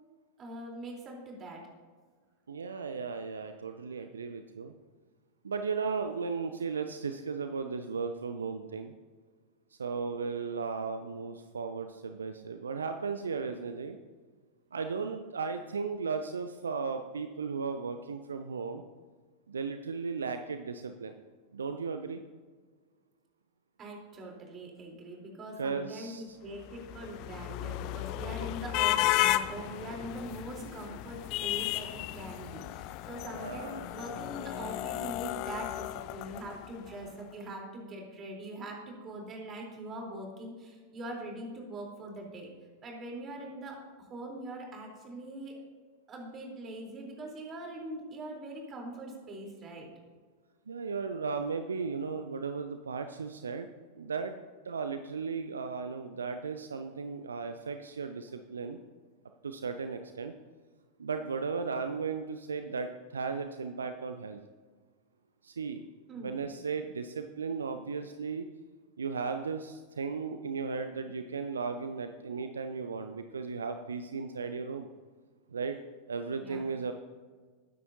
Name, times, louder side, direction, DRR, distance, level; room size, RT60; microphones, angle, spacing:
voice 1, 0.4-1.7 23.8-42.5 42.8-45.6 46.1-49.9 66.1-66.6 76.4-76.7, right 1 dB, 25° right, 0 dB, 3.7 m, -42 dB
voice 2, 2.5-4.7 5.4-8.9 9.8-14.0 14.7-18.8 19.5-21.1 21.5-22.2 25.6-26.4 33.4-33.8 50.7-53.7 53.9-54.3 54.6-58.8 59.4-60.3 61.0-64.4 65.4-65.9 66.1-68.5 69.0-74.9 75.5-75.8 76.1-76.9, right 5 dB, 70° right, 8 dB, 0.6 m, -36 dB
sound 1, 26.6-36.9, left 15 dB, 40° left, 0.4 m, -33 dB
21.0 x 9.9 x 2.8 m, 1.5 s
figure-of-eight pair, 90°, 0 cm